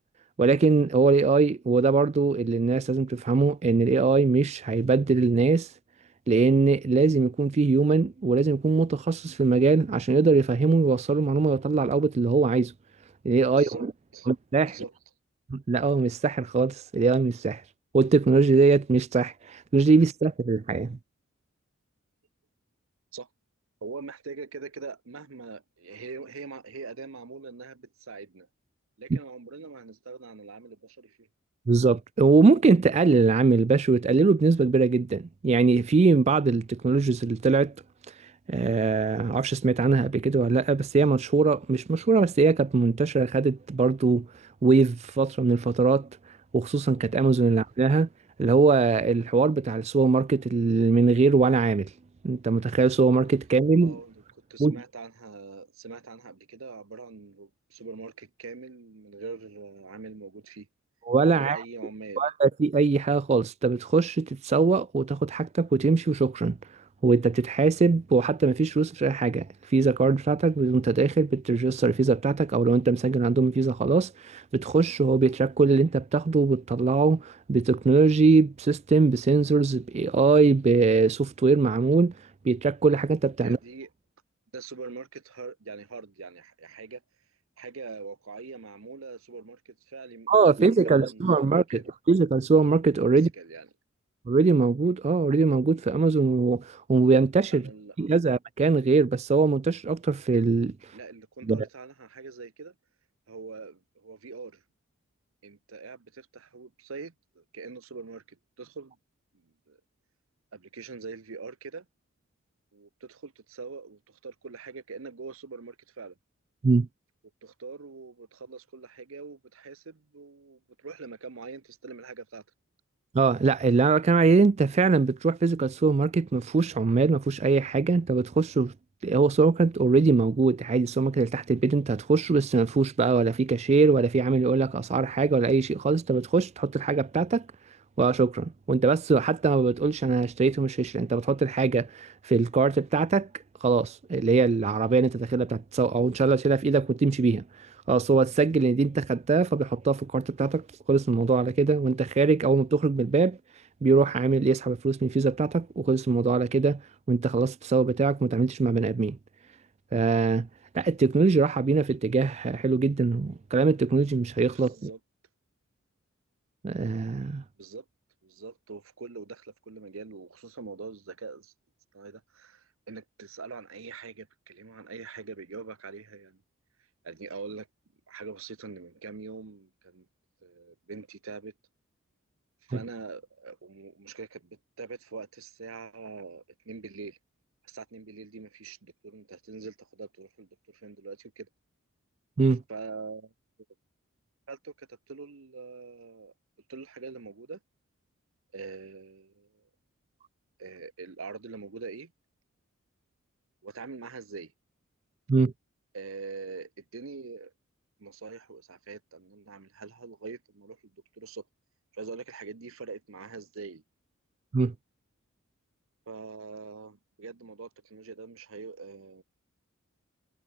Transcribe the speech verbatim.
ولكن هو الاي اي، وده برضو اللي الناس لازم تفهمه، ان الاي اي مش هيبدل الناس، لان لازم يكون فيه هيومن، ولازم يكون متخصص في المجال عشان يقدر يفهمه ويوصله المعلومه ويطلع الاوبت اللي هو عايزه. الاي اي بالظبط مش ساحر. بالظبط. لا هو مش ساحر خالص، الاي اي مش ساحر، والتكنولوجيا ديت مش ساحر، التكنولوجيا دي بتسهل الحياه. صح. هو محتاجة كده كده، مهما هي هي مع- هي أداة معمولة إنها بتساعدنا، لكن عمرنا ما هنستغنى عن العامل البشري فيها. بالظبط، وممكن تقلل العامل البشري وتقلله بنسبه كبيره جدا. يعني في بعض التكنولوجيز اللي طلعت، آه، معرفش سمعت عنها قبل كده ولا لأ، بس هي مشهورة، مش مشهورة بس هي كانت منتشرة، خدت برضو ويف فترة من الفترات، وخصوصا كانت أمازون اللي عاملاها، اللي هو الحوار بتاع السوبر ماركت اللي من غير ولا عامل. انت متخيل سوبر ماركت كامل؟ اه، كنت و- سمعت عنها سمعت عنها قبل كده، عبارة عن سوبر ماركت كامل من غير عامل موجود فيه، من ولا غير عامل، أي عمال. ولا في أي حاجة خالص، انت بتخش تتسوق وتاخد حاجتك وتمشي وشكرا، وانت بتتحاسب، وحتى مفيش فلوس، مفيش اي حاجه، الفيزا كارد بتاعتك وانت داخل بترجستر الفيزا بتاعتك، او لو انت مسجل عندهم الفيزا خلاص، بتخش وهو بيتراك كل اللي انت بتاخده وبتطلعه، بتكنولوجي، بسيستم، بسنسورز، باي اي، بسوفت وير معمول، بيتراك كل حاجه انت دي بتعملها. دي ده سوبر ماركت هار يعني هارد، يعني ح- حاجة حاجة واقعية معمولة، سوبر ماركت فعلي اه فيزيكال فعلا سوبر ماركت، ماركت فيزيكال سوبر ماركت اوريدي، فيزيكال يعني. اوريدي موجود، اه اوريدي موجود في امازون، و... وبينتشر أنا ال... في كذا مكان غير، بس هو منتشر اكتر في ال... لا، اللي كنت قريت عنها حاجة زي كده، هو هو في ار. انت قاعد بتفتح ويب سايت كأنه سوبر ماركت، تدخل ابلكيشن زي الفي ار كده، وبتدخل تتسوق وتختار كل حاجة كأنك جوه السوبر ماركت فعلا، مم. وبتختار وبتخلص كل حاجة وبتحاسب وبتروح لمكان معين تستلم الحاجة بتاعتك. اه لا، اللي انا بتكلم عليه انت فعلا بتروح فيزيكال سوبر ماركت، ما فيهوش عمال، ما فيهوش اي حاجه، انت بتخش و- هو سوبر ماركت اوريدي موجود عادي، السوبر ماركت اللي تحت البيت انت هتخشه، بس ما فيهوش بقى ولا في كاشير ولا في عامل يقول لك اسعار حاجه ولا اي شيء خالص، انت بتخش تحط الحاجه بتاعتك وشكرا، وانت بس حتى ما بتقولش انا اشتريته مش هشتري، انت بتحط الحاجه في الكارت بتاعتك خلاص، اللي هي العربيه اللي انت داخلها بتاعت تسوق، او ان شاء الله تشيلها في ايدك وتمشي بيها، خلاص هو تسجل ان دي انت خدتها، فبيحطها في الكارت بتاعتك، خلص الموضوع على كده، وانت خارج اول ما بتخرج من الباب بيروح عامل يسحب الفلوس من الفيزا بتاعتك، وخلص الموضوع على كده، وانت خلصت التسوق بتاعك وما تعاملتش مع بني ادمين. ف لا التكنولوجيا رايحه بينا في اتجاه حلو جدا، وكلام التكنولوجي مش هيخلص. بالظبط آه... بالظبط بالظبط وفي كل وداخلة في كل مجال، وخصوصا موضوع الذكاء الاصطناعي ده، انك تسأله عن اي حاجة، بتكلمه عن اي حاجة بيجاوبك عليها يعني. يعني اقول لك حاجة بسيطة، ان من كام يوم كانت بنتي تعبت، فانا المشكله كانت بتتابت في وقت الساعه اتنين بالليل. الساعه اتنين بالليل دي مفيش دكتور، انت هتنزل تاخدها تروح للدكتور فين دلوقتي وكده. مم. ف دخلت وكتبت له ال- قلت له الحاجه اللي موجوده، آه، آه، الاعراض اللي موجوده ايه، واتعامل معاها ازاي. مم. آه، اداني نصايح واسعافات ان انا اعملها لها لغايه ما اروح للدكتور الصبح. مش عايز اقول لك الحاجات دي فرقت معاها ازاي. مم. ف بجد موضوع التكنولوجيا ده مش هي... آه،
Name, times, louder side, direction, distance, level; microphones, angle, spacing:
voice 1, 0.4-5.7 6.3-12.7 13.2-13.9 14.3-14.8 15.5-17.6 17.9-21.0 29.1-29.2 31.7-37.7 38.1-44.3 44.6-46.1 46.5-48.1 48.4-51.9 52.2-54.0 54.6-54.8 61.1-61.6 62.2-66.6 67.0-82.1 82.4-83.6 90.3-91.8 92.1-93.3 94.3-97.7 98.0-100.9 101.4-101.6 116.6-116.9 123.1-128.7 129.0-137.4 138.0-143.3 143.6-153.4 153.8-156.8 157.1-159.2 159.9-160.5 160.7-164.8 166.6-167.4 192.4-192.6 205.3-205.5 214.5-214.7, right 4 dB, 30° right, 0.3 m, -22 dB
voice 2, 13.5-13.9 14.1-14.3 14.7-14.9 23.1-23.3 23.8-28.5 29.0-31.3 53.8-60.7 61.2-62.3 83.4-83.9 84.5-87.0 87.6-91.3 91.7-91.9 93.1-93.7 97.5-98.0 100.9-102.7 103.3-104.6 105.4-109.0 109.4-109.8 110.5-111.9 112.7-116.1 117.4-122.4 164.5-165.0 167.6-167.8 168.2-171.5 171.9-176.4 177.0-177.7 178.1-180.1 180.4-181.5 182.7-187.2 187.6-191.5 192.7-193.3 194.5-196.3 196.7-197.6 198.5-199.6 200.6-202.1 203.6-204.5 205.9-207.5 208.0-211.4 211.9-213.8 216.1-219.2, right 4 dB, 75° right, 0.8 m, -42 dB
head